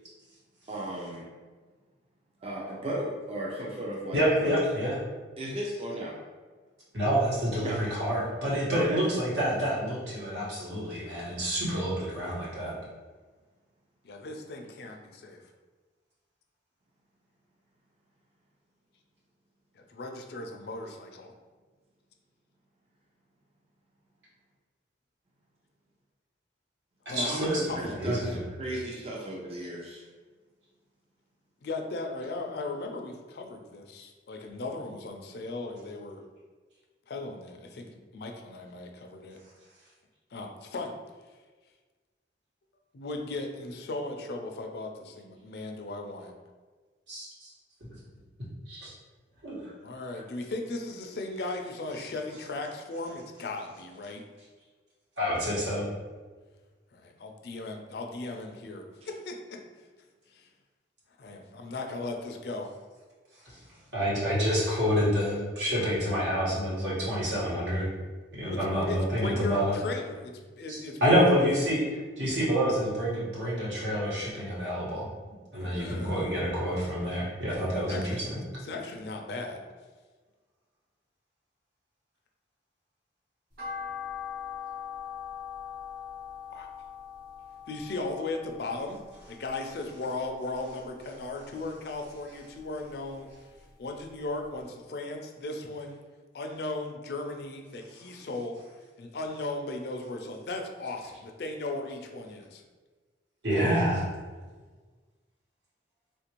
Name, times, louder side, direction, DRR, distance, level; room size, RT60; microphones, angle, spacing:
voice 1, 0.7-1.3 2.4-4.6 5.4-6.2 7.6-7.8 8.7-9.0 27.2-30.0, right 1 dB, 35° right, -2 dB, 0.5 m, -35 dB
voice 2, 4.1-4.9 6.9-12.7 27.1-28.3 47.1-47.5 48.7-48.9 49.4-49.6 55.2-55.9 63.4-63.6 63.9-67.9 68.3-69.7 70.7-71.8 72.2-75.1 75.5-78.4 103.4-104.0, equal, 75° right, -6 dB, 1.2 m, -28 dB
voice 3, 14.0-15.4 19.8-21.3 27.1-28.0 31.6-36.2 37.1-37.9 38.1-39.4 40.3-41.0 42.9-46.3 49.8-54.2 56.9-59.6 60.3-60.5 61.2-62.7 68.5-71.4 75.6-76.4 77.9-78.3 78.6-79.6 86.5-86.7 87.7-89.0 89.3-93.3 93.8-96.0 96.3-98.5 99.0-102.6, left 2 dB, 60° left, 3 dB, 0.4 m, -37 dB
sound 1, 83.6-89.9 90.2-91.4 91.7-93.2 93.5-93.6 94.1-94.2 94.4-94.5, left 7 dB, 50° right, 1.0 m, -41 dB
3.5 x 2.5 x 2.9 m, 1.4 s
head